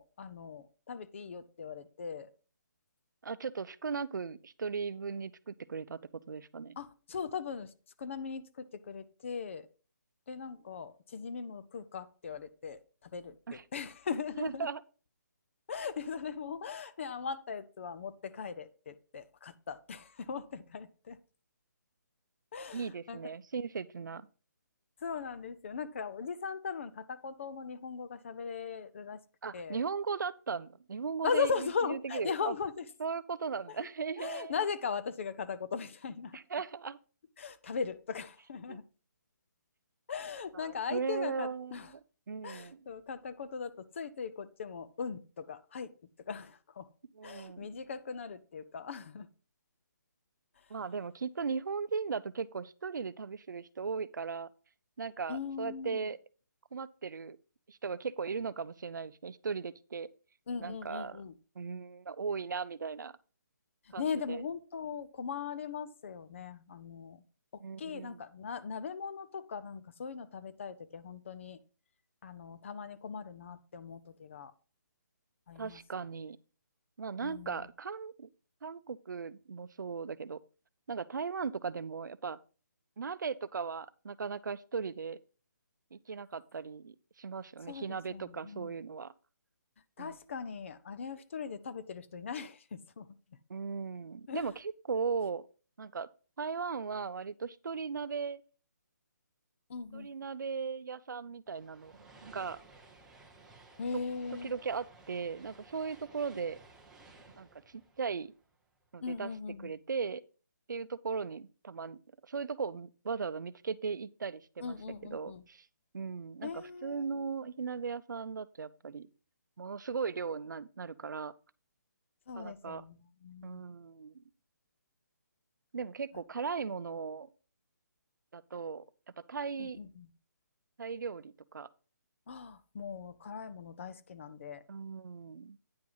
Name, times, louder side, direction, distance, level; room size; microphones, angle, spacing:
voice 1, 0.0-2.3 6.8-7.7 8.0-9.7 10.3-14.7 15.7-21.2 22.5-23.2 25.0-29.2 29.5-29.8 31.2-32.9 33.7-33.8 34.2-36.4 37.4-38.8 40.1-41.9 42.4-45.9 46.2-46.9 47.2-49.3 50.6-50.7 55.3-56.0 60.5-61.3 63.8-67.2 67.5-71.6 72.2-74.5 75.5-75.8 77.2-77.7 87.6-88.7 90.0-93.1 94.3-94.6 99.7-100.1 103.8-104.5 109.0-109.7 114.6-115.4 116.4-117.3 122.3-123.6 129.6-130.1 132.3-134.6, left 6 dB, 40° left, 0.6 m, -39 dB
voice 2, 3.2-6.0 6.3-6.8 13.5-13.6 14.4-14.8 22.7-24.3 29.4-32.5 33.0-34.5 36.3-37.0 38.7-38.8 40.5-41.8 42.3-42.8 47.2-47.7 50.7-54.5 55.0-56.2 56.7-57.4 57.7-60.1 60.6-61.2 61.6-63.1 63.9-64.4 67.6-68.2 75.6-76.4 77.0-78.3 78.6-80.4 80.9-82.4 83.0-85.2 85.9-89.1 90.0-90.2 93.5-95.5 95.8-96.1 96.4-98.4 99.9-102.6 104.4-106.6 107.4-108.3 108.9-109.3 109.6-110.2 110.7-112.0 112.3-114.8 115.0-115.7 115.9-119.1 119.6-121.3 122.4-122.8 123.4-124.2 125.7-127.3 128.3-128.8 129.3-129.8 130.8-131.7 134.7-135.6, right 5 dB, 80° right, 0.5 m, -37 dB
sound 1, 101.5-108.9, right 3 dB, 5° right, 0.8 m, -57 dB
9.5 x 4.7 x 5.4 m
hypercardioid pair, 165°, 10 cm